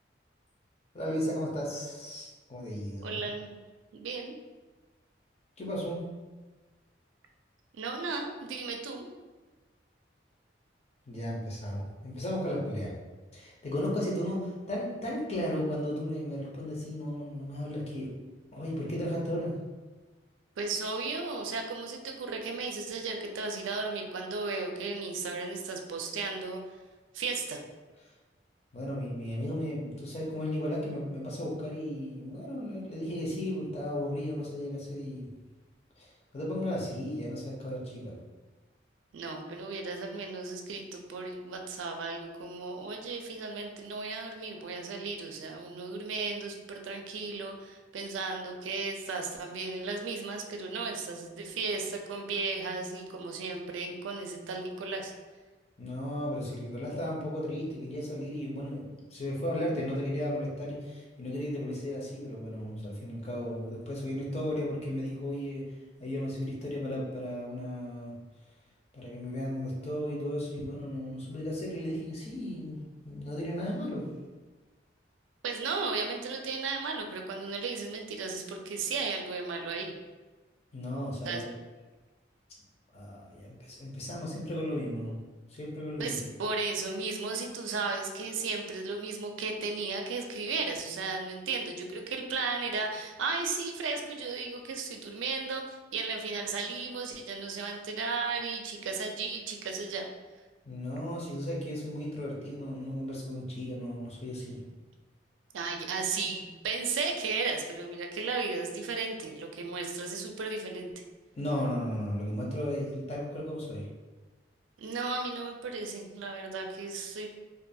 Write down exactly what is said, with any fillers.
Hola Luisa, ¿cómo estás? ¿Cómo te ha ido? Hola, bien. ¿Qué pasó? No, nada, dime tú. Ya empezamos. Empezamos con las peleas. Te conozco así tono tan, tan claro cuando tú me, me respondes así, no, no me hablas que, oye, ¿por qué trabajaste ahora? Pues obvio, o sea, ¿cómo se te ocurre que me dices ayer que te vas a ir a dormir cuando veo que en Instagram estás posteando fiesta? Bueno, mi, mi amigo, me, tú sabes cómo es Nicolás, que me, me pasa a buscar y, bueno, le, le dije que sí, porque estaba aburrido, no sabía qué hacer y... No te pongas así, ya no sabes cabra chica. No, pero hubieras al menos escrito por WhatsApp algo como, oye, finalmente no voy a dormir, voy a salir. O sea, uno durmiendo súper tranquilo, pensando que estás también en las mismas, pero no, estás de fiesta con viejas y como siempre con ese tal Nicolás. No, pero si Nicolás estaba un poco triste, quería salir y, bueno, se me fue a hablarte, no te quería molestar y, y no quería que te pareciera así, pero bueno, o sea, al fin y al cabo, después subí una historia porque me dijo, oye, ayúdame a subir historia para, para una para que me vean dónde estoy y todo eso, y bueno, no, no supe qué hacer y le dije que sí, y no tiene nada de malo. Pues no, obviamente no tiene nada de malo, pero cuando uno le dice mentiras es porque sí hay algo de malo ahí. No, o sea, ¿Sabes? no. Ah, ya empe- empezamos siempre con lo mismo, ¿no? Siempre con lo Pues mismo. por eso mismo, si tú sabes que siempre es lo mismo que tenía que escribieras, o sea, no entiendo. Yo creo que el plan era, ay, sí, fresco, yo digo que estoy durmiendo y al final salimos y ella no se va a enterar y chicas allí, chicas allá. No, si tú sabes que soy muy introvertido, no, no converso con chicas, no, no soy así. Ay, así pensé que eras, pero mira que la vida es diferente, lo que muestras es súper diferente. No, no, no, no, lo que muestro es tal cual como soy. No, a mí no me parece, la verdad que estoy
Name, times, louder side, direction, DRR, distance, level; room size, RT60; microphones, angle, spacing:
voice 1, 0.9-3.2 5.6-6.1 11.1-12.9 13.3-18.1 18.5-19.6 28.7-35.3 36.0-38.1 55.8-65.7 66.0-68.2 68.9-72.8 73.0-74.1 80.7-81.4 82.9-85.2 85.5-86.2 100.6-104.6 111.3-113.9, equal, 35° left, -4 dB, 0.5 m, -35 dB
voice 2, 3.0-3.6 3.9-4.4 7.7-9.1 20.6-26.6 27.1-27.6 39.1-55.1 75.4-79.9 81.3-81.4 86.0-100.1 105.5-110.9 114.8-117.3, right 4 dB, 90° right, 3 dB, 0.4 m, -35 dB
2.4 x 2.2 x 2.6 m, 1.3 s
head